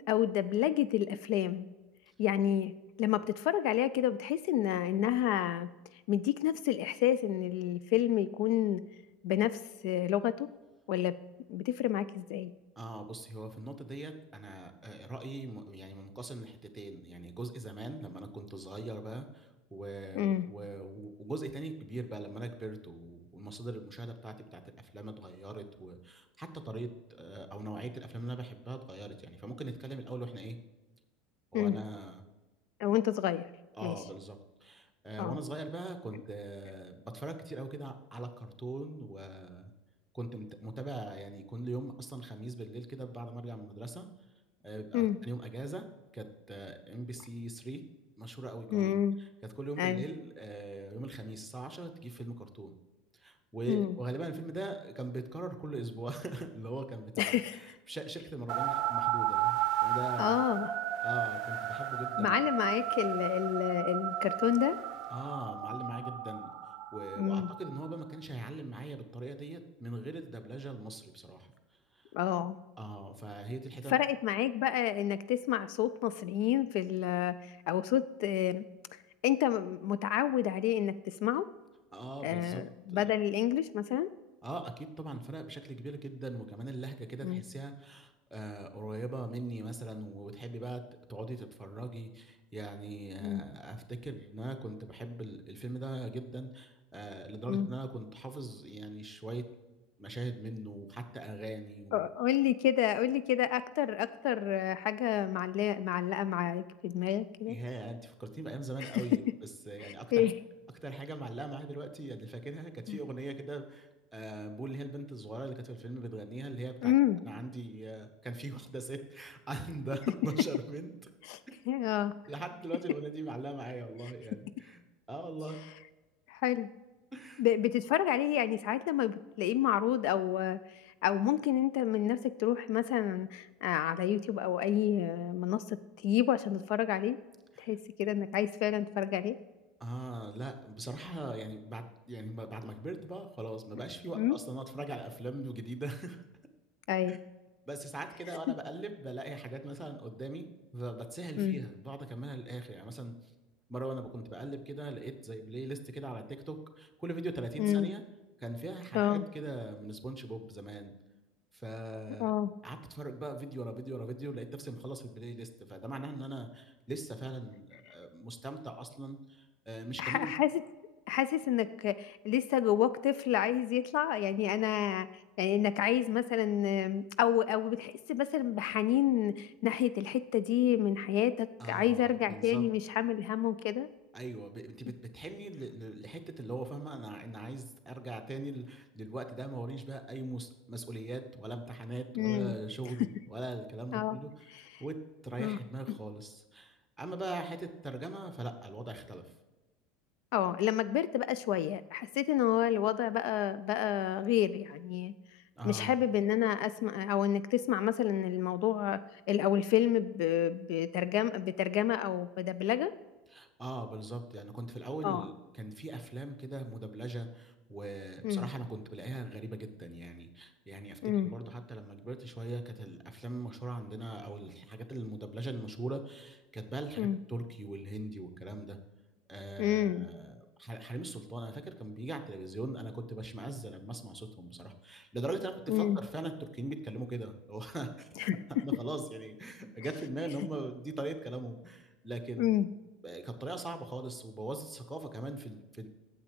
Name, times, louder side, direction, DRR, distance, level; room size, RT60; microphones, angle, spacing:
voice 1, 0.1-1.7 2.2-2.7 3.0-5.7 6.1-8.8 9.2-10.5 10.9-11.1 11.5-12.5 20.1-20.5 31.5-31.8 32.8-33.5 33.8-34.0 35.2-35.4 44.9-45.2 48.7-49.2 49.8-50.0 53.7-54.0 57.2-57.6 60.2-60.7 62.2-64.8 67.2-67.5 72.1-72.6 73.9-78.7 79.2-81.5 82.2-84.1 87.2-87.5 93.2-93.4 97.5-97.7 101.9-107.6 108.8-109.0 109.8-110.3 112.9-113.0 116.8-117.2 121.3-121.4 121.7-122.1 126.3-126.7 127.4-137.2 137.6-139.4 144.2-144.4 146.9-147.2 148.5-148.6 151.4-151.6 157.6-157.9 158.9-159.3 162.2-162.5 170.0-170.6 171.1-175.1 175.4-183.9 192.2-192.5 193.9-194.2 195.4-195.6 200.3-205.1 205.6-209.0 209.3-212.9 215.0-215.2 218.2-218.5 221.0-221.3 227.0-227.2 229.6-230.1 235.7-236.0 238.2-238.4 242.4-242.7, left 12 dB, 65° left, 16 dB, 0.3 m, -30 dB
voice 2, 12.8-30.6 31.5-32.2 33.8-39.7 40.1-44.1 44.6-45.9 46.1-47.8 48.2-49.3 49.6-52.8 53.2-60.4 61.0-62.4 65.1-66.5 66.9-71.5 71.9-72.1 72.8-73.9 81.9-83.1 84.4-90.8 91.1-99.5 100.0-102.0 107.5-109.2 109.7-110.3 110.8-116.9 117.2-120.9 121.5-121.6 122.3-125.6 127.1-127.4 137.6-137.7 139.8-146.2 147.1-147.2 147.7-150.5 150.7-153.2 153.7-158.0 158.4-160.9 161.6-162.3 162.6-170.3 181.6-182.7 184.1-195.0 195.2-199.3 205.6-205.9 213.3-228.8 229.3-238.1 238.6-242.6 243.0-245.9, right 2 dB, 5° right, 6 dB, 0.9 m, -41 dB
sound 1, 58.5-67.9, right 13 dB, 45° right, 0.5 m, -34 dB
7.8 x 5.9 x 5.2 m, 1.1 s
supercardioid pair, 135°, 0 cm